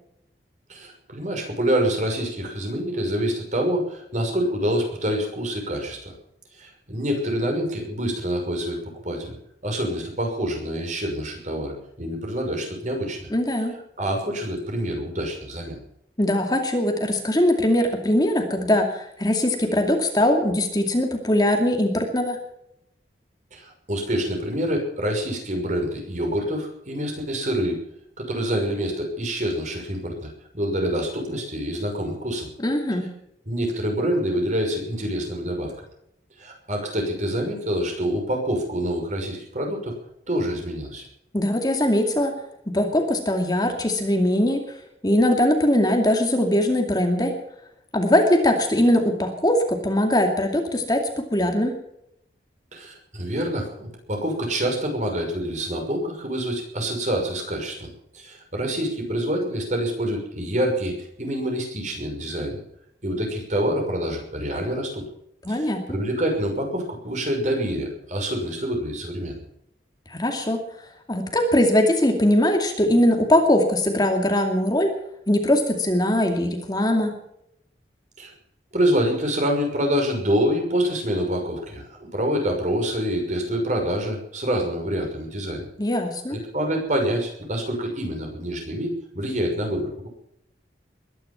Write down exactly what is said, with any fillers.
Понимаешь, популярность российских знаменитостей зависит от того, насколько удалось повторить вкус и качество. Некоторые новинки быстро находят своих покупателей, особенно если похожи на исчезнувшие товары или предлагают что-то необычное. Да, А хочешь дать примеры удачных замен? да, хочу. Вот расскажи, например, о примерах, когда российский продукт стал действительно популярнее импортного. Успешные примеры– российские бренды йогуртов и местные сыры, которые заняли место исчезнувших импортных благодаря доступности и знакомым вкусам. Мгм. Некоторые бренды выделяются интересными добавками. А, кстати, ты заметила, что упаковка у новых российских продуктов тоже изменилась? Да, вот я заметила, упаковка стала ярче, современнее и иногда напоминает даже зарубежные бренды. А бывает ли так, что именно упаковка помогает продукту стать популярным? Верно. Упаковка часто помогает выделиться на полках и вызвать ассоциации с качеством. Российские производители стали использовать яркие и минималистичные дизайны. И у таких товаров продажи реально растут. Понятно. Привлекательная упаковка повышает доверие, особенно если выглядит современно. Хорошо. А вот как производители понимают, что именно упаковка сыграла главную роль, а не просто цена или реклама? Производители сравнивают продажи до и после смены упаковки, проводят опросы и тестовые продажи с разными вариантами дизайна. Ясно. Это помогает понять, насколько именно внешний вид влияет на выбор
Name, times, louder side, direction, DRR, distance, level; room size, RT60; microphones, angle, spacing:
voice 1, 0.7-6.1 6.6-9.4 9.6-13.3 14.0-15.8 23.5-27.8 28.2-32.5 33.5-35.7 36.4-39.9 40.3-41.1 52.7-62.6 63.0-65.0 65.5-69.4 78.2-78.3 78.7-85.6 86.3-90.1, equal, 40° right, 2 dB, 6.1 m, -26 dB
voice 2, 13.3-13.8 16.2-22.4 32.6-33.1 41.3-42.4 42.7-44.6 45.0-47.4 47.9-51.8 65.4-66.0 70.1-70.6 71.1-74.9 75.3-77.1 85.8-86.4, left 1 dB, 20° left, 3 dB, 2.4 m, -21 dB
21.5 x 11.0 x 5.8 m, 0.77 s
head